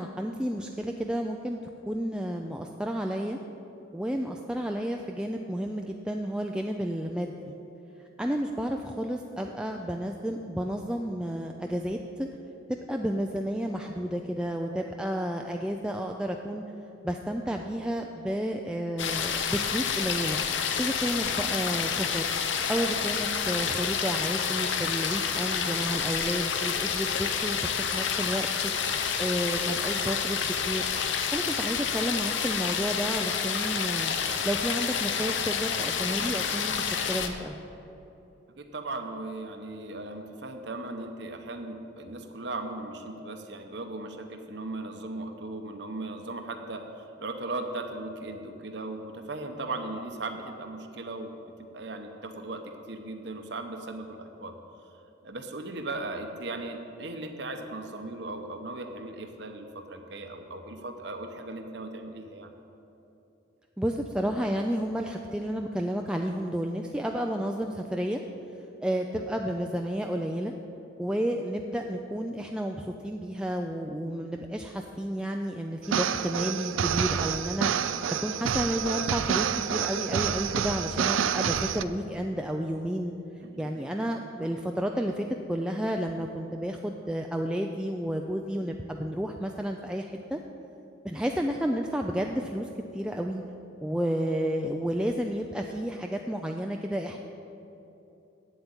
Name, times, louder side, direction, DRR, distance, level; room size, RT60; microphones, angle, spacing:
voice 1, 0.0-3.4 3.9-7.5 8.2-12.3 12.7-16.6 17.0-20.4 20.8-22.3 22.7-27.6 27.9-28.5 29.2-30.4 30.7-30.9 31.3-34.1 34.4-37.6 63.8-68.2 68.8-70.5 71.0-77.9 78.2-83.2 83.6-90.4 91.0-93.4 93.8-97.2, equal, 5° right, 2 dB, 0.3 m, -31 dB
sound 1, 19.0-37.3, left 7 dB, 70° left, 0.8 m, -29 dB
voice 2, 38.6-51.3 51.7-54.5 55.2-62.5 83.4-83.7, right 2 dB, 60° right, 5 dB, 0.9 m, -37 dB
sound 2, 75.8-81.8, right 8 dB, 80° right, 0.4 m, -28 dB
8.3 x 7.9 x 8.9 m, 3.0 s
head